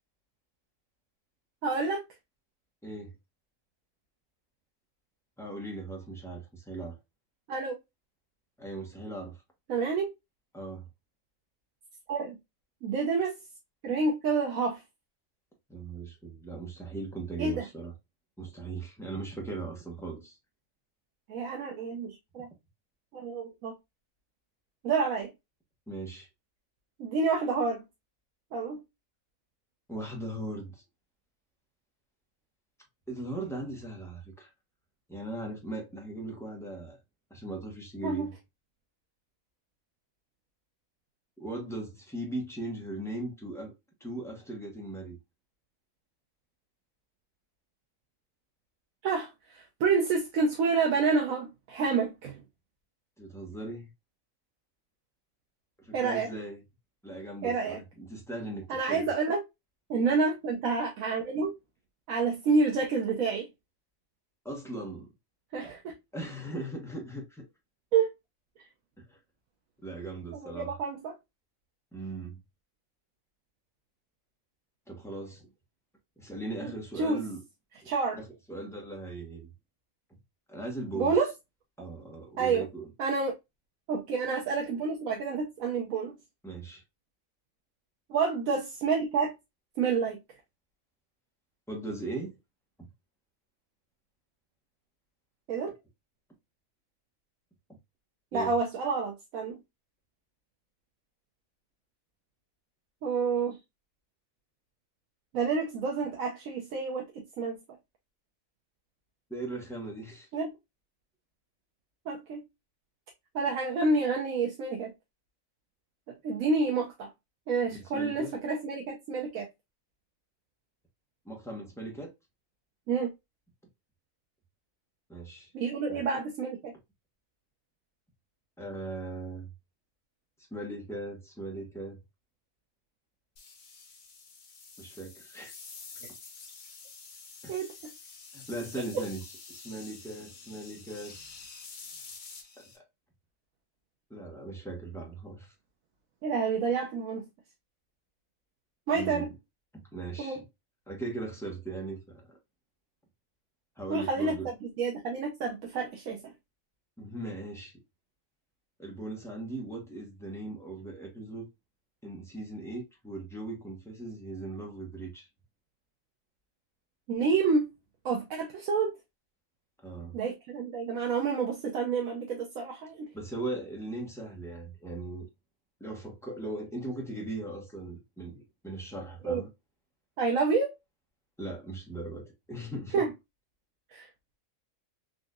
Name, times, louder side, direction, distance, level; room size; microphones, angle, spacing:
voice 1, 1.6-2.0 7.5-7.7 9.7-10.1 12.1-12.4 12.8-13.4 13.8-14.8 17.4-17.6 21.3-22.5 23.1-23.7 24.8-25.3 27.0-27.8 28.5-28.8 38.0-38.3 49.0-52.4 55.9-56.3 57.4-57.8 58.7-59.4 59.9-61.5 62.1-63.5 65.5-65.9 67.9-68.1 70.3-71.2 76.6-77.2 77.9-78.2 80.9-81.3 82.4-82.7 83.0-83.3 83.9-86.1 88.1-89.3 89.8-90.2 95.5-95.8 98.3-99.6 103.0-103.6 105.3-107.6 110.3-110.5 112.1-112.4 113.3-114.9 116.2-117.1 117.5-119.5 122.9-123.1 125.5-126.7 137.5-137.7 138.9-139.0 146.2-147.2 148.9-149.3 150.2-150.4 153.9-154.4 154.6-156.3 167.1-167.7 168.0-168.9 170.1-173.1 179.2-179.4 180.2-180.7 182.9-183.1 183.9-184.1, right 4 dB, 85° right, 1.1 m, -29 dB
voice 2, 2.8-3.1 5.4-7.0 8.6-9.4 10.5-10.8 15.7-17.9 18.4-20.4 25.9-26.3 29.9-30.8 33.1-34.5 35.1-37.0 37.3-38.3 41.4-43.7 44.0-45.2 53.2-53.9 55.8-56.6 57.0-59.1 64.4-65.1 65.6-65.7 66.1-67.4 69.0-69.2 69.8-70.7 71.9-72.4 74.9-75.5 76.2-77.4 77.8-79.5 80.5-81.1 81.8-82.9 86.4-86.8 91.7-92.4 98.3-98.5 109.3-110.3 117.7-118.4 121.2-122.1 125.1-125.5 125.9-126.0 128.6-129.5 130.5-132.0 134.8-135.5 137.4-137.6 138.3-141.2 142.6-142.8 144.1-145.5 148.9-149.3 149.9-150.4 150.9-152.4 153.8-154.5 157.0-157.7 158.8-161.5 162.0-165.3 169.8-170.1 173.1-175.3 175.8-179.5 181.4-183.0, right 2 dB, 5° left, 0.7 m, -39 dB
sound 1, 133.4-142.8, left 4 dB, 85° left, 1.4 m, -48 dB
3.9 x 2.6 x 2.2 m
omnidirectional pair, 1.4 m